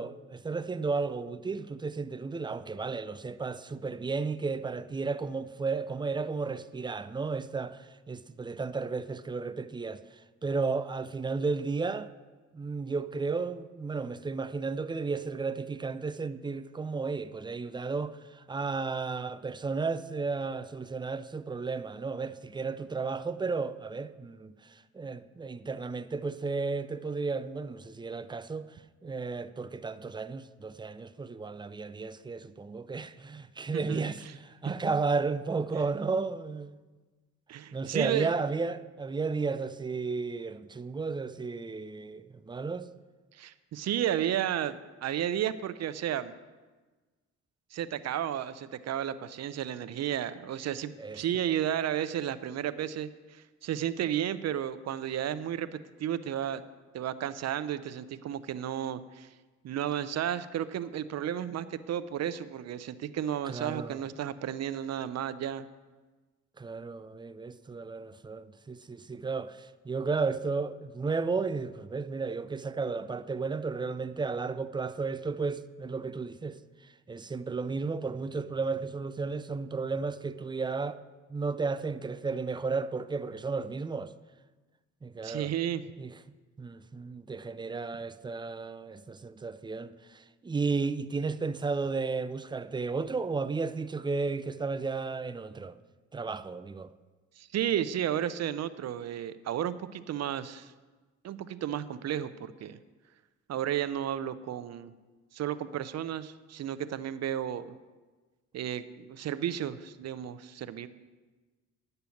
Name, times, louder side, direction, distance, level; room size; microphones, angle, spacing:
voice 1, 0.0-10.0 10.4-12.1 12.5-24.6 24.9-28.7 29.0-36.7 37.7-42.9 51.0-51.2 63.4-64.0 66.6-76.6 77.1-81.0 81.3-84.1 85.0-85.5 86.0-86.1 86.6-95.8 96.1-96.9, right 4 dB, 15° right, 0.5 m, -33 dB
voice 2, 33.7-34.3 34.8-34.9 37.5-38.3 43.3-46.3 47.7-56.6 56.9-59.3 59.6-65.7 85.2-85.8 97.4-100.7 101.2-102.8 103.5-104.9 105.3-107.7 108.5-110.9, right 10 dB, 60° right, 0.6 m, -33 dB
10.5 x 6.8 x 7.1 m
cardioid pair, 90°, 30 cm